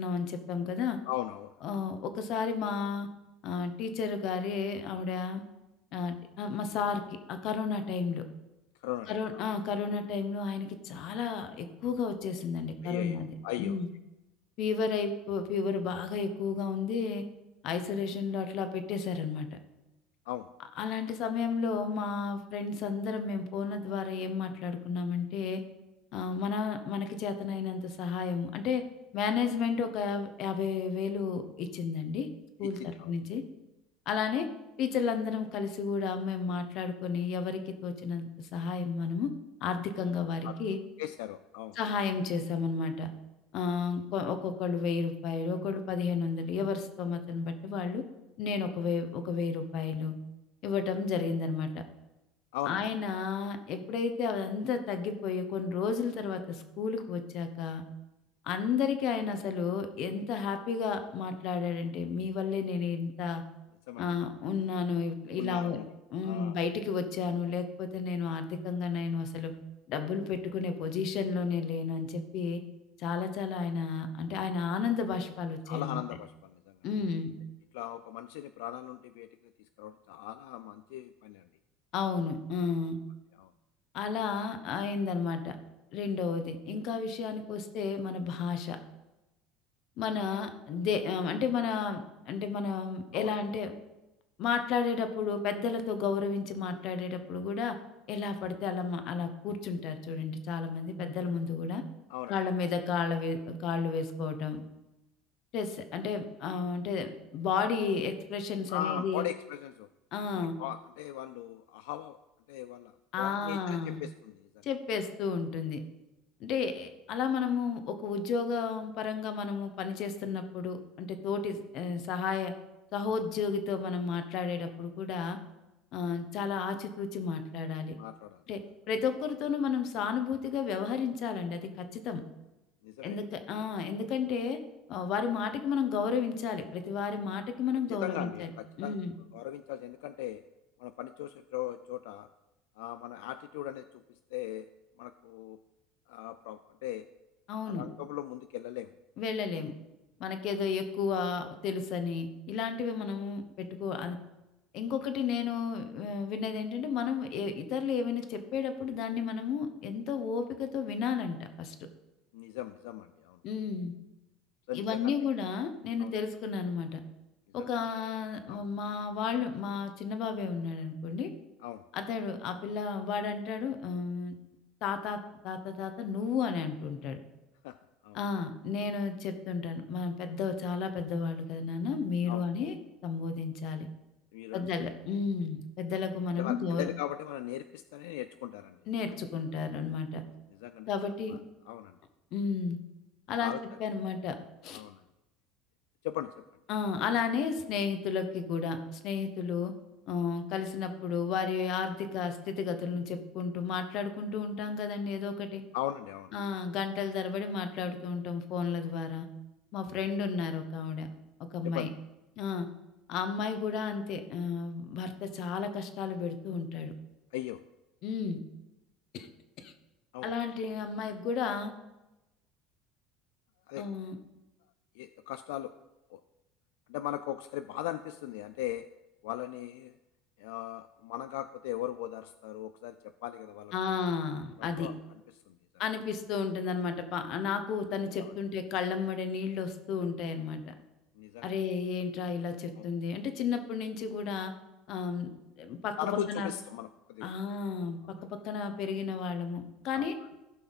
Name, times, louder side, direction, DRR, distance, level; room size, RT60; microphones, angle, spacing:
voice 1, 0.0-1.0 1.6-3.1 3.4-5.4 5.9-7.0 7.3-8.2 9.1-13.9 14.6-17.2 17.6-19.5 20.8-25.6 26.1-28.8 29.1-32.3 32.6-33.4 34.1-34.5 34.8-39.3 39.6-40.8 41.7-43.1 43.5-48.0 48.4-50.2 50.6-51.8 52.7-57.8 58.5-63.4 64.0-65.8 66.1-69.5 69.9-72.6 73.0-76.0 76.8-77.4 81.9-83.0 83.9-85.6 85.9-88.8 90.0-93.7 94.4-97.8 98.1-101.8 102.3-104.6 105.5-109.3 110.1-110.5 113.1-114.0 114.6-115.8 116.4-122.5 122.9-125.4 125.9-128.0 128.5-128.6 128.9-132.2 133.0-134.6 134.9-138.5 138.8-139.2 147.5-147.9 149.2-149.7 150.2-154.2 154.7-161.7 163.4-163.9 164.7-167.0 167.5-171.3 171.9-174.3 174.8-177.2 178.1-182.8 183.0-183.9 184.5-186.9 188.9-190.2 190.9-191.4 192.3-192.8 193.3-193.5 193.8-194.4 194.6-194.8 196.7-199.7 200.1-205.6 206.3-209.3 209.7-211.1 211.4-211.9 212.4-212.7 213.1-216.9 218.0-218.4 219.1-219.3 219.6-219.7 220.2-221.7 223.8-224.2 233.7-234.9 235.8-240.7 241.4-244.5 244.9-245.3 245.6-246.0 246.3-246.5 247.2-250.2, left 6 dB, 60° left, 9 dB, 1.2 m, -32 dB
voice 2, 1.1-1.5 8.8-9.5 12.8-13.2 13.4-13.8 20.3-20.5 32.6-33.1 40.4-40.5 41.0-41.8 52.5-52.9 63.9-64.2 65.4-65.9 66.2-66.6 75.7-76.8 77.7-81.5 83.4-83.5 93.1-93.4 102.1-102.4 108.7-109.9 110.6-112.2 112.5-114.6 128.0-128.4 132.8-133.2 137.9-139.0 139.3-140.4 140.8-142.3 142.8-144.7 145.0-145.6 146.1-147.1 147.6-148.9 162.3-163.4 164.7-165.2 166.0-166.1 167.5-167.8 168.5-168.6 171.6-171.8 177.6-177.8 178.0-178.2 182.3-182.5 184.3-184.7 186.4-188.8 190.5-190.9 191.3-191.4 191.7-192.0 193.4-193.8 194.7-195.0 196.0-196.4 205.7-206.3 211.6-211.9 217.3-217.6 220.1-220.3 223.7-223.9 225.0-225.7 226.1-226.2 226.9-228.9 229.2-230.0 230.4-233.9 234.6-234.9 235.5-235.6 238.2-238.3 241.2-241.6 242.8-242.9 246.0-247.3 248.0-248.2 249.9-250.3, left 14 dB, 90° left, 11 dB, 0.3 m, -39 dB
15.0 x 5.7 x 4.2 m, 0.99 s
supercardioid pair, 120°, 0 cm